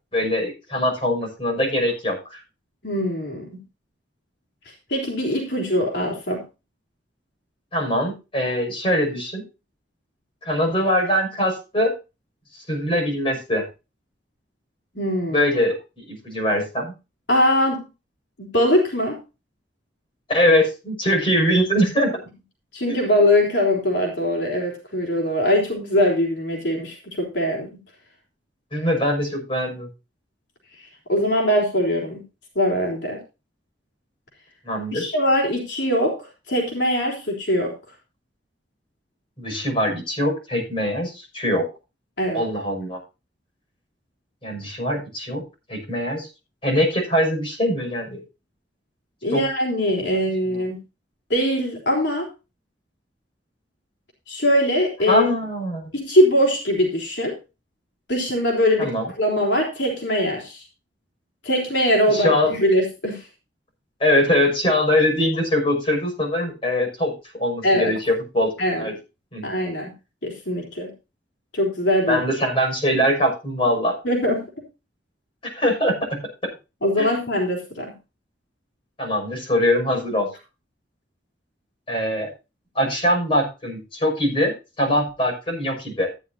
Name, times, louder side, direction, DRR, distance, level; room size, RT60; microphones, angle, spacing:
voice 1, 0.1-2.4 7.7-9.4 10.4-11.9 12.7-13.6 15.3-16.9 20.3-22.2 22.9-23.0 28.7-29.9 34.6-35.1 39.4-41.7 42.3-43.0 44.4-45.4 45.7-46.3 46.6-48.2 49.3-49.4 50.5-50.6 55.1-55.8 58.8-59.0 62.1-62.5 64.0-68.5 68.8-68.9 69.3-69.4 72.1-73.9 75.4-76.2 77.0-77.1 79.0-80.3 81.9-82.3 82.7-86.1, equal, 30° left, 1 dB, 6.1 m, -22 dB
voice 2, 2.8-3.5 4.9-6.4 14.9-15.4 17.3-17.8 18.4-19.2 22.7-27.7 31.1-32.2 32.6-33.2 34.9-37.7 42.2-42.4 49.2-50.8 51.3-52.3 54.3-55.2 55.9-57.3 58.1-60.6 61.4-63.2 67.6-67.9 68.6-68.9 69.4-69.9 70.2-70.9 71.5-72.2 74.0-74.5 76.8-77.9, equal, 70° left, 0 dB, 3.7 m, -22 dB
14.5 x 10.0 x 2.7 m, 0.29 s
head